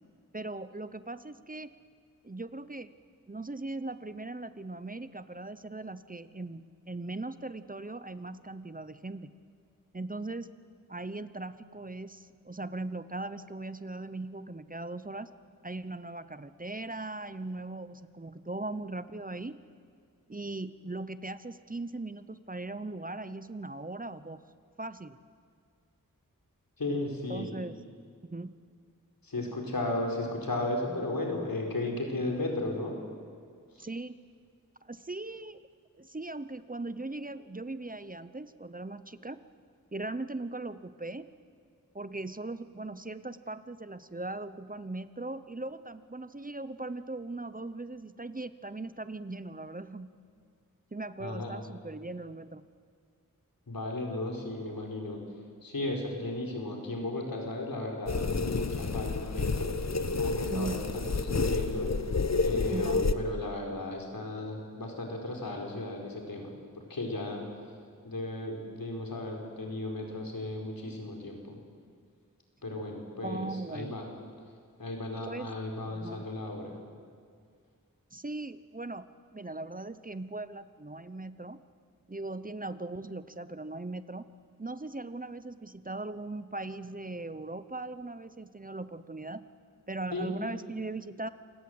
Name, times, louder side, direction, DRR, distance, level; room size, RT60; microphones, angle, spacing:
voice 1, 0.3-1.7 2.2-2.9 3.3-9.3 9.9-10.5 10.9-15.3 15.6-19.6 20.3-24.4 24.8-25.2 27.3-27.8 28.3-28.5 33.8-34.2 34.8-35.6 36.0-39.4 39.9-41.3 41.9-50.1 50.9-52.6 60.5-60.8 62.7-63.0 73.2-74.0 75.2-75.5 76.0-76.2 78.1-79.1 79.3-81.6 82.1-84.3 84.6-89.4 89.9-91.3, right 2 dB, 25° right, 13 dB, 0.9 m, -39 dB
voice 2, 26.8-27.5 29.2-33.0 33.7-33.9 51.2-51.6 53.7-55.2 55.6-59.7 60.2-61.9 62.4-67.5 68.0-71.6 72.6-74.1 74.8-76.8 90.1-90.3, left 2 dB, 80° left, 1 dB, 4.5 m, -35 dB
sound 1, 58.1-63.1, left 3 dB, 50° left, 1.1 m, -30 dB
28.0 x 18.0 x 8.0 m, 2.2 s
wide cardioid pair, 45°, 34 cm